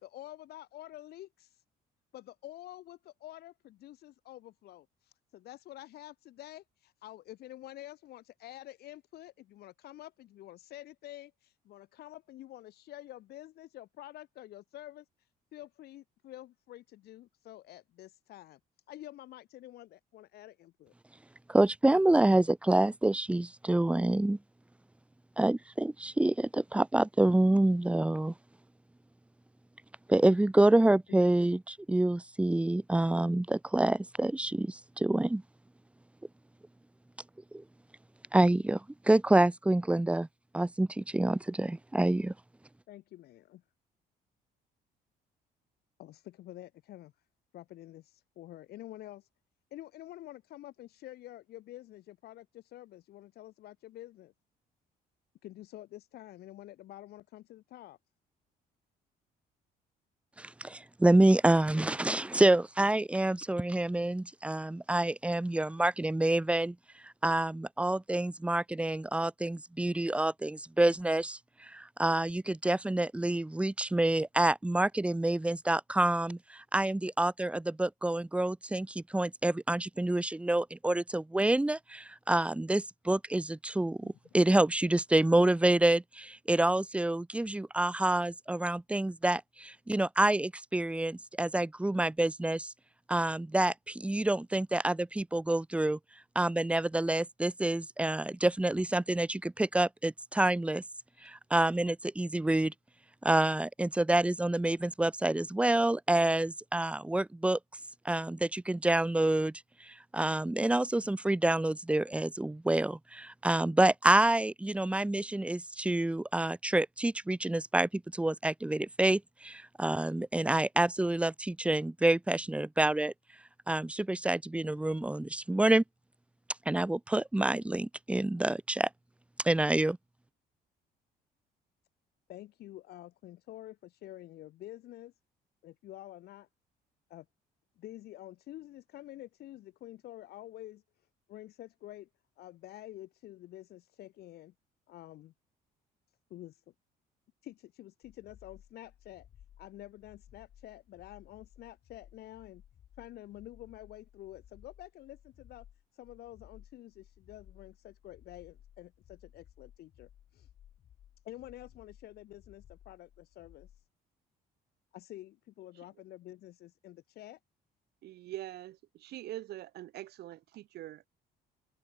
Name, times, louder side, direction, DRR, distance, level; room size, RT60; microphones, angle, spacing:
voice 1, 0.0-1.6 2.1-15.1 15.5-18.6 18.9-20.9 31.1-31.2 42.9-43.6 46.0-47.1 47.5-49.3 49.7-54.3 55.4-58.0 101.1-101.3 132.3-135.1 135.6-136.5 137.1-137.3 137.8-140.8 141.3-142.1 142.4-144.5 144.9-145.3 146.3-146.6 147.4-149.3 149.6-152.6 153.0-155.7 155.9-160.5 161.2-163.7 164.9-167.4, left 14 dB, 70° left, 2.0 m, -48 dB
voice 2, 21.5-24.4 25.4-28.3 30.1-35.4 37.5-37.6 38.3-40.3 40.5-42.3 60.4-66.8 67.0-92.7 93.1-96.0 96.3-100.8 101.2-102.7 103.2-107.6 108.0-109.5 109.8-123.1 123.7-125.8 126.7-128.9 129.4-130.0, right 1 dB, 5° right, 0.9 m, -27 dB
sound 1, 148.0-163.9, left 10 dB, 55° left, 5.0 m, -59 dB
voice 3, 168.0-171.1, right 14 dB, 75° right, 4.6 m, -43 dB
open air
cardioid pair, 110°, 17 cm